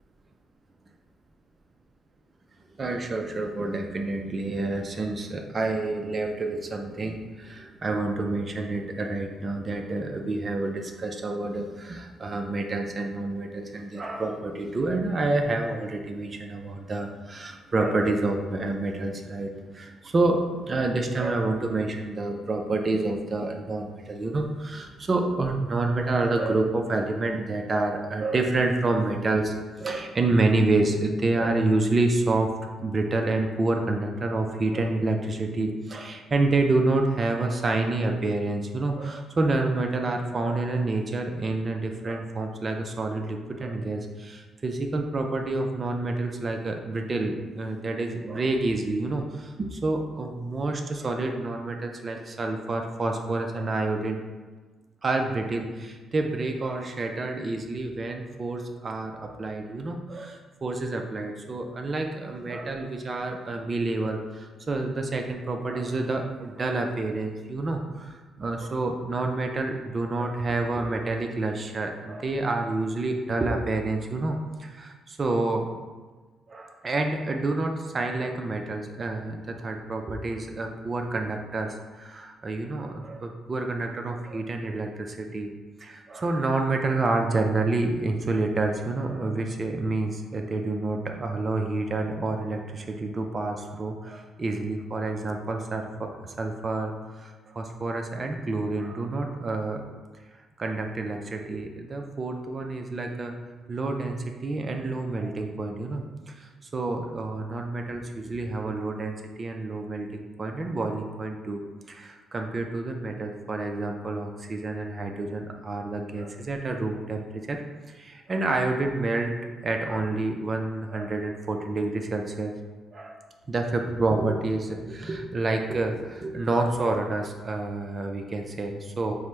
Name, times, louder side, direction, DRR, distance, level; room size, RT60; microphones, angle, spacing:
voice 1, 2.8-29.5 29.8-32.5 32.8-54.2 55.0-64.2 64.7-68.1 68.4-75.7 76.5-85.5 85.8-96.1 96.4-96.9 97.6-99.8 100.6-103.3 103.7-106.0 106.7-110.1 110.4-111.6 111.9-117.6 118.0-119.3 119.6-122.5 122.9-123.1 123.5-129.1, right 2 dB, 35° right, 3 dB, 0.3 m, -28 dB
4.3 x 2.0 x 3.2 m, 1.3 s
cardioid pair, 90°, 0 cm